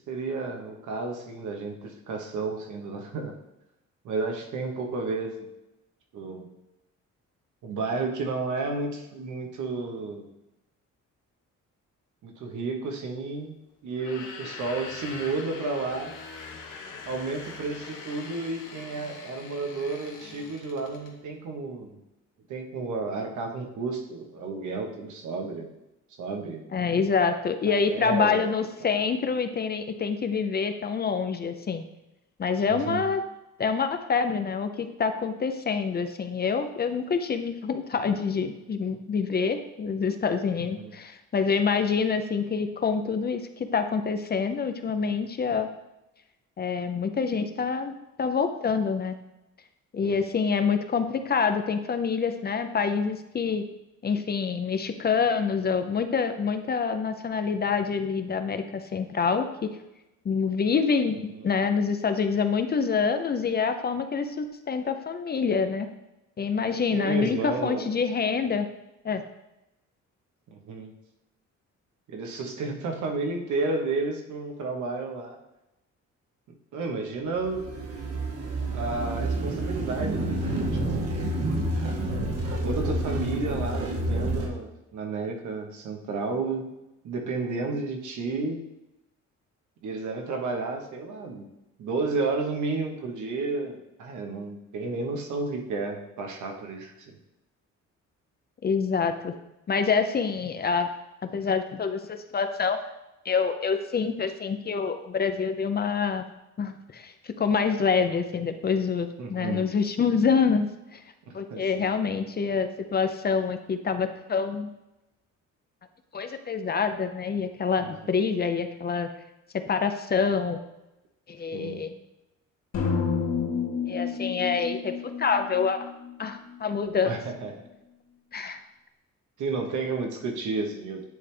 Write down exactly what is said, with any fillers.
seria o caso, assim, da gentrificação, assim, do... mas eu acho que tem um pouco a ver, assim, tipo, o bairro que não é muito, muito, muito rico, assim, e o pessoal se muda pra lá, aumenta o preço de tudo e quem é- era morador antigo de lá não tem como, não tem como arcar com custo, aluguel tudo sobe, sobe, É, exato. E aí trabalho café, no centro e tem, e tem que viver tão longe, assim. Mas é sim, uma, é uma febre, né? O que está acontecendo, assim. Eu, eu nunca tive vontade de, de viver nos Estados Unidos, uhum, mas eu imagino, assim, que com tudo isso que está acontecendo ultimamente, ó, é, muita gente está tá tá voltando, né? E sim, assim, é muito complicado. Tem famílias, né? Países que, enfim, mexicanos, ou muita, muita nacionalidade ali da América Central que vivem, né, nos Estados Unidos há muitos anos e é a forma que eles sustentam a família, né? E sim, imagina, a eles única fonte de vão, renda. É, uhum. Eles sustentam a família inteira deles que não trabalham lá. Não, imagina a responsabilidade, né? Tipo, toda a tua família lá vivendo na América Central, dependendo de ti, e eles devem trabalhar, sei lá, doze horas no mínimo por dia. Ah, eu não tenho nem noção do que que é passar por isso, assim. exato. Mas é assim, a- apesar de toda essa situação, eu, eu sinto assim que o, o Brasil deu uma ficou mais leve assim depois do, né, nos Uhum. últimos anos, porque Sim. realmente a situação aqui estava tão coisa pesada, né? E aquela Uhum. briga e aquela separação Sim. e, e assim é irrefutável a, a, a mudança. Sim, não tem como discutir, assim.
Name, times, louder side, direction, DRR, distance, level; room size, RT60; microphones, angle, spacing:
voice 1, 0.1-3.4 4.0-5.5 6.1-6.5 7.6-10.3 12.2-13.5 13.8-16.1 17.1-22.0 22.5-25.7 26.2-26.7 27.7-28.4 28.8-29.0 32.7-33.1 40.8-40.9 50.0-50.2 66.9-67.9 70.5-70.9 72.1-75.4 76.7-77.6 78.7-81.1 82.6-86.7 87.0-88.6 89.8-91.5 91.8-97.1 109.2-109.6 111.5-111.9 117.8-118.2 121.5-121.8 127.0-127.5 129.4-131.0, right 3 dB, 75° right, 2 dB, 1.2 m, -32 dB
sound 1, 13.9-21.1, left 4 dB, 80° left, 1.2 m, -43 dB
voice 2, 26.7-31.8 32.4-33.2 33.6-45.7 46.6-49.2 49.9-53.6 54.0-59.5 60.2-65.9 66.4-68.7 69.0-69.2 98.6-99.3 99.7-100.9 101.2-102.0 102.3-102.8 103.2-106.3 106.6-111.0 111.3-114.7 116.1-119.1 119.5-120.6 121.3-121.9 123.9-125.9 126.2-127.2 128.3-128.6, left 5 dB, 35° left, 8 dB, 0.5 m, -26 dB
sound 2, 77.4-84.5, right 1 dB, 50° right, 1.3 m, -29 dB
sound 3, 122.7-126.9, left 6 dB, 60° left, 1.4 m, -30 dB
9.7 x 3.4 x 3.3 m, 0.93 s
cardioid pair, 90°, 30 cm